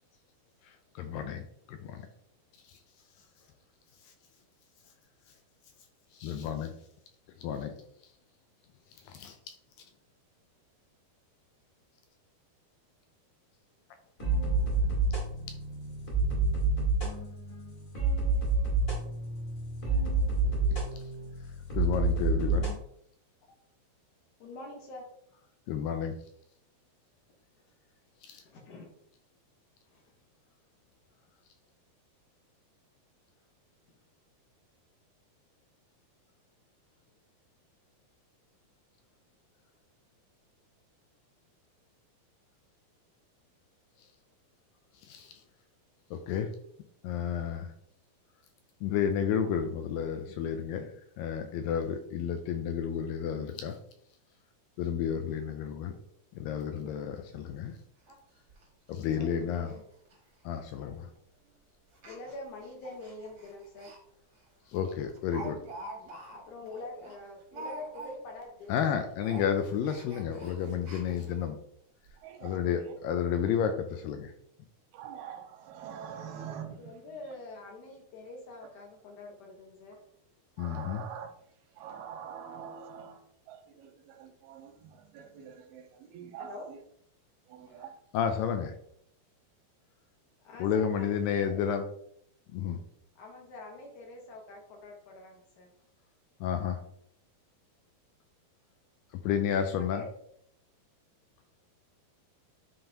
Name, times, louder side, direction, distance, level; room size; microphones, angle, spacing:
voice 1, 0.6-2.1 2.6-2.8 6.2-6.7 7.4-7.7 9.0-9.4 20.7-20.8 21.7-22.7 25.7-26.2 28.2-28.4 45.0-45.4 46.1-46.5 47.0-47.7 48.8-53.8 54.8-55.9 56.3-57.8 58.9-59.7 60.4-61.1 64.7-65.6 68.7-71.6 72.4-74.3 80.6-81.1 88.1-88.7 90.6-91.8 92.5-92.8 96.4-96.8 99.1-100.0, left 8 dB, 80° left, 2.1 m, -31 dB
sound 1, 14.2-22.8, right 3 dB, 35° left, 1.4 m, -29 dB
voice 2, 24.4-25.1 28.5-28.9 29.9-30.0 59.2-59.8 62.0-63.9 66.3-69.2 76.1-80.0 86.4-86.7 90.4-91.6 93.2-95.7 99.4-100.2, left 2 dB, 60° left, 2.4 m, -45 dB
Speech, 57.2-57.3 57.6-57.7 58.1-58.2 58.5-58.6 59.1-59.2 59.5-59.8 60.0-60.2 60.9-61.2 61.9-64.0 64.4-64.5 64.8-68.4 68.7-68.9 69.2-71.5 72.0-72.1 72.4-72.5, right 2 dB, 60° right, 1.0 m, -46 dB
voice 3, 72.2-73.0 74.9-76.9 80.6-81.3 81.8-86.8 87.5-87.9, right 8 dB, 85° right, 2.7 m, -45 dB
10.5 x 3.9 x 2.9 m
omnidirectional pair, 4.5 m